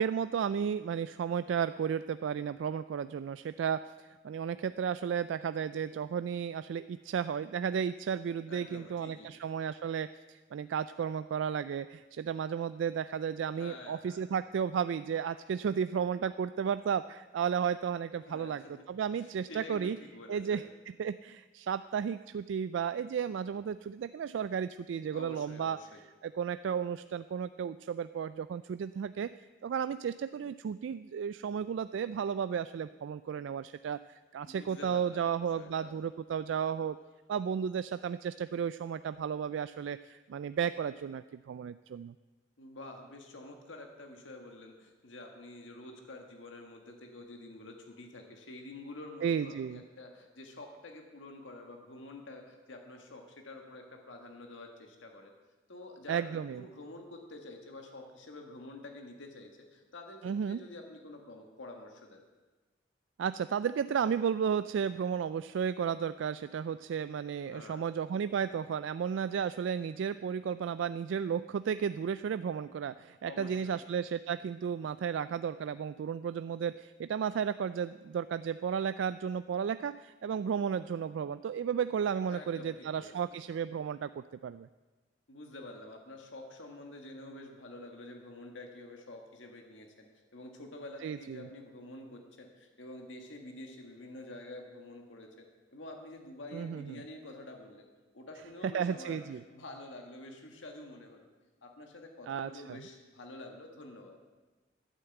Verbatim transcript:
এর মতো আমি মানে সময়টা আর করে উঠতে পারি না ভ্রমণ করার জন্য। সেটা মানে অনেক ক্ষেত্রে আসলে দেখা যায় যে যখনই আসলে ইচ্ছা হয়, দেখা যায় ইচ্ছার বিরুদ্ধেই কিন্তু একদমই ঠিক। অনেকটা সময় আসলে মানে কাজকর্ম করা লাগে। সেটা মাঝেমধ্যে দেখা যায় যে আমি হ্যাঁ, অফিসে থাকতেও ভাবি যে আজকে যদি ভ্রমণটা করতে পারতাম তাহলে হয়তো অনেকটা ভালো লাগতো। তবে আমি চেষ্টা এটা করি কিন্তু ঠিক এই যে বলেছেন। সাপ্তাহিক ছুটি বা এই যে মাঝেমধ্যে ছুটি থাকে না সরকারি ছুটি যেগুলো অবশ্যই, লম্বা অবশ্যই। এ কোনো একটা অনুষ্ঠান, কোনো একটা উৎসবের পর যখন ছুটি থাকে তখন আমি চেষ্টা করি ওই ছুটির এ সময়গুলাতে ভালোভাবে আসলে ভ্রমণ করে নেওয়ার। সেটা কাছে বুঝতে কোথাও পারলাম যাওয়া হোক বা বিষয়টা। দূরে কোথাও যাওয়া হোক বা বন্ধুদের সাথে আমি চেষ্টা করি ওই সময়টা ভালোভাবে আসলে মানে ব্যয় করার জন্য আরকি ভ্রমণের জন্য। বাহ! বেশ চমৎকার একটা বিষয় বললেন যে, আপনি যে রোজকার জীবনের মধ্যে থেকেও যে দিনগুলো ছুটি থাকে, সেই দিনগুলোর জি, মধ্যেও জি। আপনি একটা যে শখটাকে পূরণ করার বা ভ্রমণটা যে আপনার শখ, সেটার উপর একটা প্রাধান্য দেওয়ার চেষ্টা করেন। তো যারা একদমই। নতুন ভ্রমণ করতে চাইছে বা শখ হিসেবে ভ্রমণটাকে নিতে চাইছে, তাদের হু, হু। ক্ষেত্রে যদি আপনি কোনো প্রম পরামর্শ দেন? আচ্ছা, তাদের ক্ষেত্রে আমি বলব হচ্ছে ভ্রমণ অবশ্যই করা দরকার। সেটা হচ্ছে মানে হ্যাঁ, সময় যখনই পায় তখন। এমন না যে আসলে নিজের পরিকল্পনা বা নিজের লক্ষ্য থেকে দূরে সরে ভ্রমণ করা। একটা জিনিস অবশ্যই। আসলে সেটা কিন্তু মাথায় রাখা দরকার এবং তরুণ প্রজন্মদের এটা মাথায় রাখার যে দরকার যে পড়ালেখার জন্য পড়ালেখা এবং ভ্রমণের জন্য ভ্রমণ। তো এভাবে করলে আমি মনে করি যে একদম ঠিক তারা শখ বলেছেন। হিসেবে ভ্রমণটা করতে পারবে। বুঝতে পারলাম। আপনার শখ সম্বন্ধে জেনেও বেশ ভালো লাগলো যে ভ্রমণটা কিভাবে শখ হিসেবে নিয়েছেন এবং ছোটবেলা জি, থেকেই জি। যে আপনি ভ্রমণ করছেন এবং দেশে বিদেশে বিভিন্ন জায়গায় ভ্রমণ করেছেন এবং আপনি যে হুম, দুবাইয়ের হুম, হুম। বিরিয়ানির কথাটা বললেন, ওটা শুনেও বেশ জি, আমার জি। ভালো লাগলো। বেশ সুস্বাদু মনে হলো। আপনার সাথে কথা বলেও আচ্ছা। বেশ ভালো লাগলো। ধন্যবাদ।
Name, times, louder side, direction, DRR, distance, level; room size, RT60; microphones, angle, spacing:
voice 1, 0.0-18.6 18.9-20.0 20.3-20.6 21.0-25.8 26.2-29.3 29.6-37.0 37.3-42.1 49.2-49.8 56.1-56.6 60.2-60.6 63.2-84.7 91.0-91.5 96.5-97.0 98.6-99.4 102.3-102.8, right 7 dB, 75° right, 13 dB, 0.3 m, -33 dB
voice 2, 8.5-9.3 13.6-14.3 18.2-18.8 19.1-20.7 25.1-26.0 34.4-36.0 42.6-55.3 55.7-62.2 67.4-67.9 73.2-73.8 82.3-83.4 85.3-90.0 90.3-97.9 98.1-101.3 101.6-104.2, left 2 dB, 85° left, 3 dB, 1.6 m, -48 dB
11.0 x 9.4 x 7.9 m, 1.3 s
head